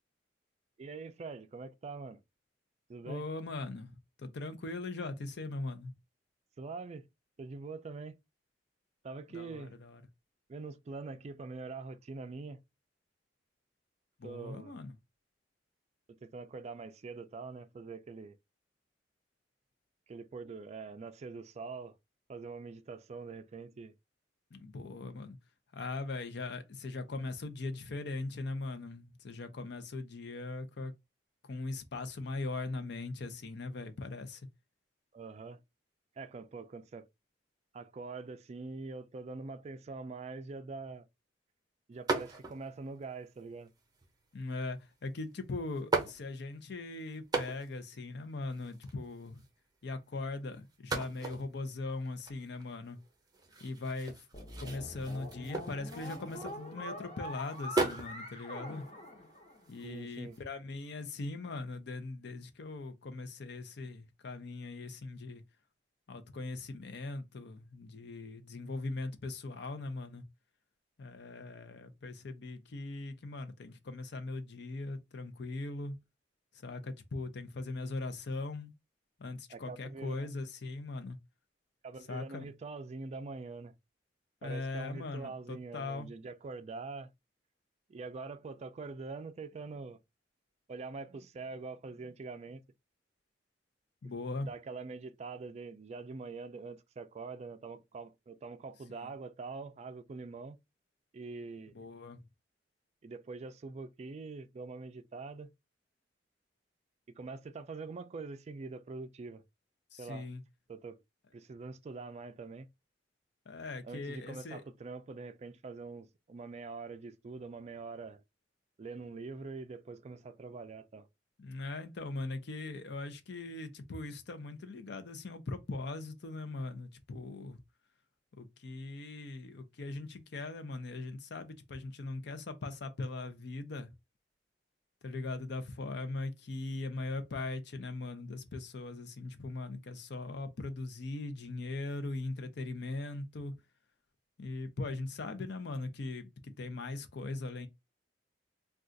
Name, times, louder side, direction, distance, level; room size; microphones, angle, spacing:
voice 1, 0.8-2.2 2.9-3.2 6.6-7.1 7.4-8.2 9.0-9.8 10.5-12.6 14.2-14.7 16.2-18.4 20.1-22.0 22.3-23.9 35.1-35.6 36.2-37.1 37.7-41.1 41.9-43.7 59.8-60.4 79.5-80.3 81.8-83.7 84.4-87.1 87.9-90.0 90.7-92.6 94.4-100.6 101.1-101.7 103.0-105.5 107.1-109.4 110.0-110.3 110.7-111.0 111.3-112.7 113.8-118.2 118.8-121.1, right 4 dB, 35° right, 0.3 m, -44 dB
voice 2, 3.1-5.9 9.3-10.0 14.2-14.9 24.5-25.4 25.7-30.9 31.4-34.4 44.3-49.4 49.8-53.0 53.6-54.3 54.6-58.9 59.7-65.4 66.1-70.2 71.0-76.0 76.5-78.7 79.2-81.2 82.1-82.5 84.4-86.1 94.0-94.5 99.0-99.1 101.7-102.2 109.9-110.4 113.5-114.6 121.4-127.6 128.4-133.9 135.0-143.6 144.4-147.7, left 3 dB, 65° left, 0.6 m, -40 dB
sound 1, 42.1-42.7 43.5-44.1 45.1-45.2 45.8-46.7 47.1-47.9 48.2-48.3 48.4-49.5 50.7-56.9 57.3-58.2 58.6-60.4, right 3 dB, 20° right, 0.7 m, -37 dB
sound 2, 54.3-59.8, left 1 dB, 35° left, 0.9 m, -44 dB
2.4 x 2.3 x 3.8 m
head